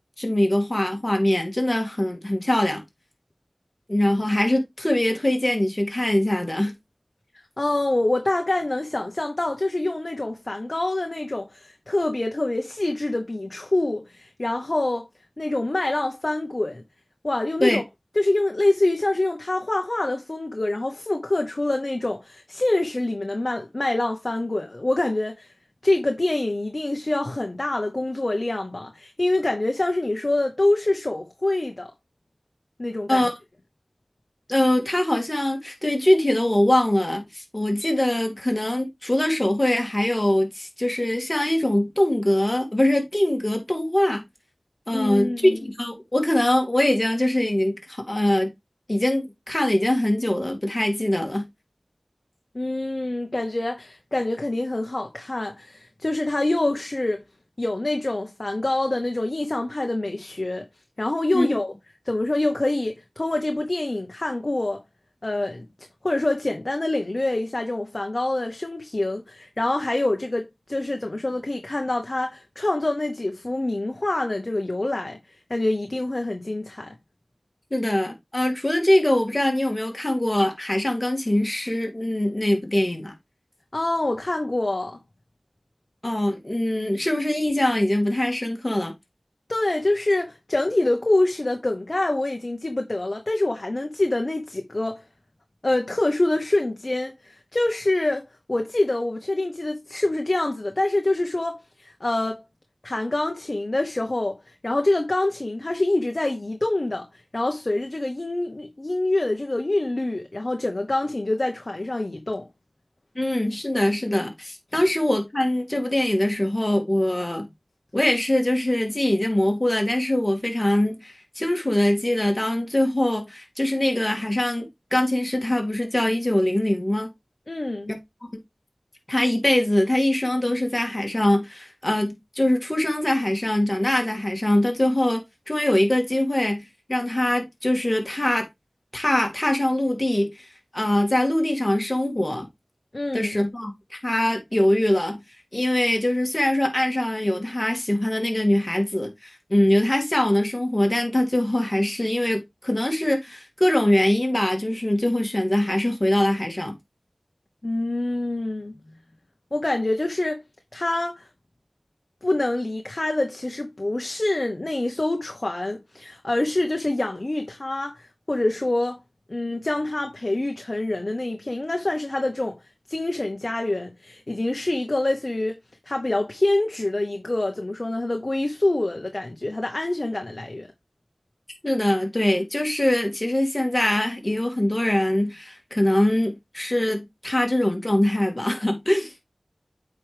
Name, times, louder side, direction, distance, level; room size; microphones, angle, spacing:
voice 1, 0.2-2.8 3.9-6.7 17.6-17.8 33.1-33.3 34.5-44.2 44.9-48.5 48.9-51.5 61.3-61.5 77.7-83.1 86.0-88.9 113.2-117.5 117.9-127.1 127.9-128.0 129.1-138.4 138.9-140.5 140.7-142.5 143.1-145.2 145.5-156.7 181.6-189.1, left 1 dB, 35° left, 2.3 m, -23 dB
voice 2, 7.6-15.1 15.4-16.8 17.2-17.8 18.2-25.5 25.8-31.9 32.8-33.3 44.9-45.6 52.5-57.2 57.6-60.7 61.0-61.7 62.1-64.8 65.2-65.6 66.0-75.2 75.5-76.9 83.7-85.0 89.5-95.0 95.6-102.4 102.8-112.5 127.5-127.9 142.9-143.4 157.6-158.7 159.5-160.4 160.7-161.3 162.2-169.0 169.3-172.6 172.9-175.6 175.9-180.7, left 2 dB, 60° left, 0.9 m, -25 dB
8.4 x 4.6 x 3.3 m
wide cardioid pair, 40°, 0 cm